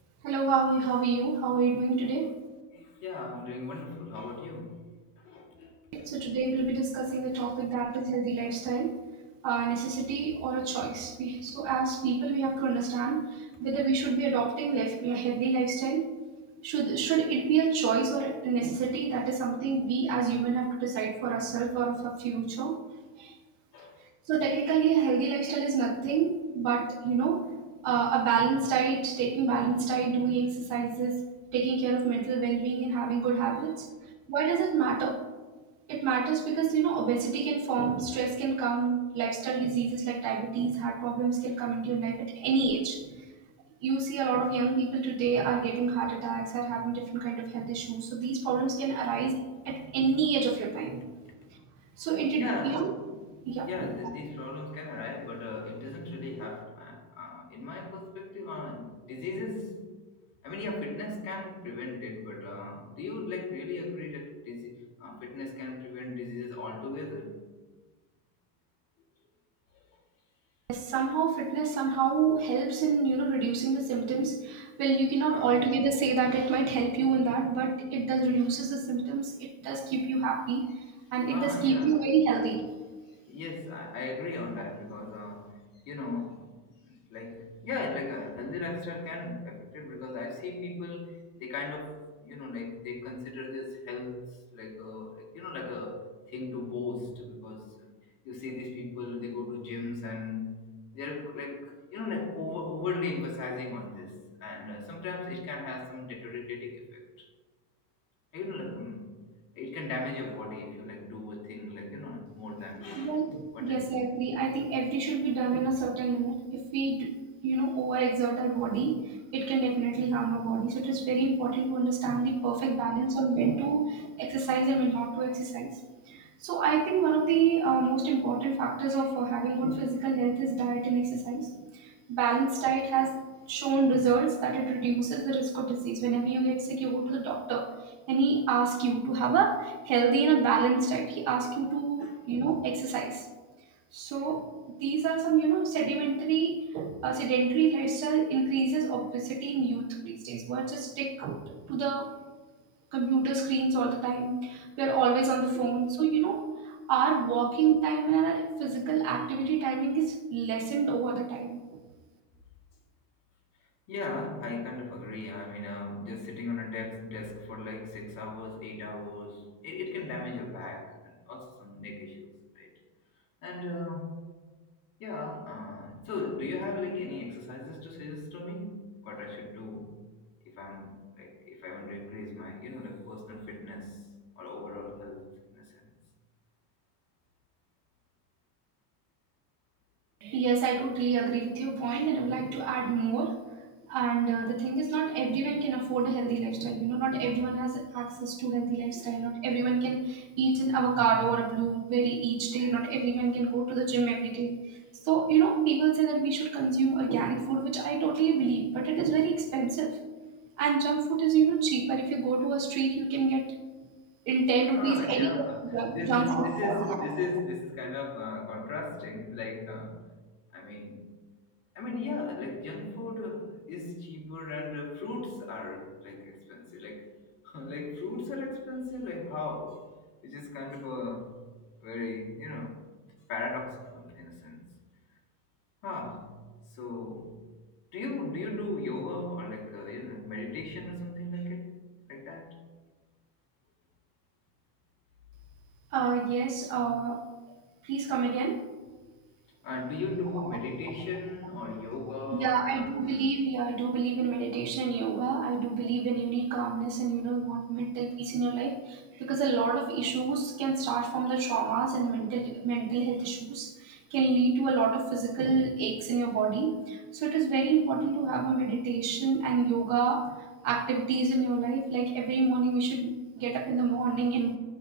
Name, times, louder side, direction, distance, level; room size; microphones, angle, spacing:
voice 1, 0.2-2.4 5.9-9.0 9.4-16.1 16.6-22.8 23.2-23.4 24.3-27.5 27.8-31.2 31.5-33.9 34.3-35.2 35.9-43.2 43.8-51.0 52.0-52.9 53.4-54.0 70.7-80.6 81.1-82.7 112.9-117.1 117.4-125.7 126.1-133.2 133.5-143.3 143.9-144.5 144.8-152.1 152.9-161.8 190.2-193.4 193.9-204.8 205.0-210.0 210.6-213.6 214.3-217.1 245.9-247.3 247.8-248.7 252.3-270.4 270.6-274.6, right 5 dB, 45° right, 0.6 m, -28 dB
voice 2, 2.7-4.8 5.2-6.2 23.7-24.0 52.4-53.2 53.6-59.8 60.4-67.5 69.7-69.9 71.9-72.0 75.3-75.5 81.3-82.0 83.0-86.5 86.8-94.3 94.5-97.9 98.2-100.6 100.9-107.3 108.3-109.2 109.5-113.2 113.5-113.9 125.1-125.4 142.0-142.1 155.5-155.8 163.9-172.7 173.4-174.3 175.0-180.0 180.5-184.1 184.4-185.9 198.9-199.2 199.6-199.7 202.6-202.8 214.6-220.1 220.5-221.0 221.8-227.1 227.4-229.9 230.2-231.4 231.8-232.8 233.3-234.7 235.8-236.4 236.7-237.4 237.9-241.7 242.1-242.6 249.6-253.3, left 3 dB, 45° left, 1.7 m, -38 dB
11.5 x 5.5 x 2.6 m
supercardioid pair, 160°, 47 cm